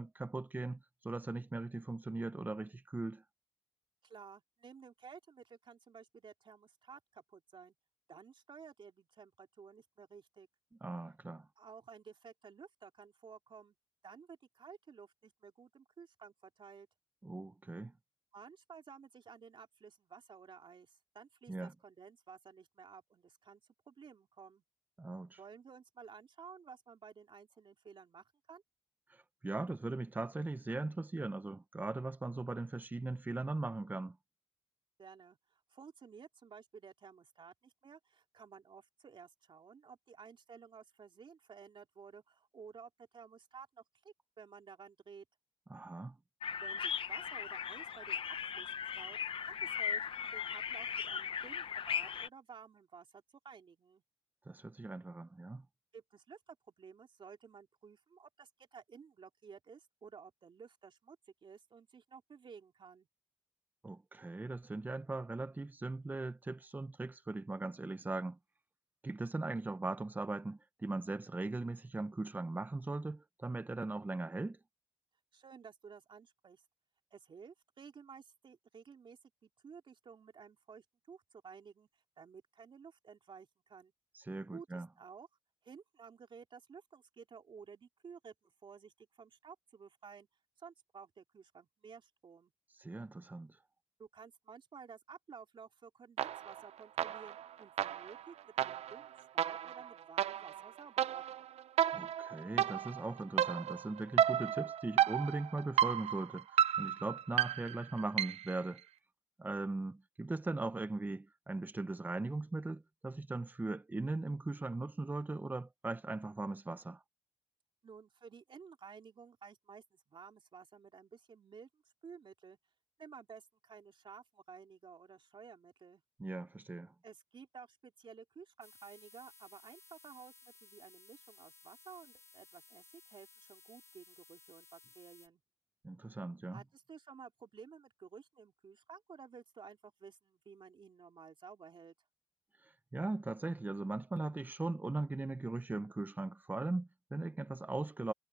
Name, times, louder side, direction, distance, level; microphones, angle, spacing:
voice 1, 0.0-3.2 10.8-11.5 17.2-17.9 21.5-21.7 25.0-25.4 29.1-34.2 45.7-46.2 54.5-55.7 63.8-68.4 69.0-74.6 84.1-84.9 92.8-93.6 101.9-108.8 109.4-117.0 126.2-126.9 135.8-136.6 142.6-148.1, right 2 dB, 15° right, 0.9 m, -39 dB
voice 2, 4.0-7.7 8.1-10.5 11.6-13.8 14.0-16.9 18.3-23.6 23.9-24.6 25.4-28.6 35.0-45.3 46.6-54.0 55.9-63.1 75.3-76.6 77.1-81.9 82.2-83.9 84.5-85.3 85.6-90.3 90.6-92.5 94.0-101.5 117.8-122.6 123.0-126.0 127.0-135.4 136.5-141.9, right 6 dB, 50° right, 3.3 m, -54 dB
sound 1, 46.4-52.3, left 7 dB, 60° left, 0.8 m, -38 dB
sound 2, 96.2-96.6 97.0-108.6, right 10 dB, 85° right, 0.6 m, -33 dB
sound 3, 128.6-135.3, left 4 dB, 25° left, 2.2 m, -60 dB
cardioid pair, 115°, 11 cm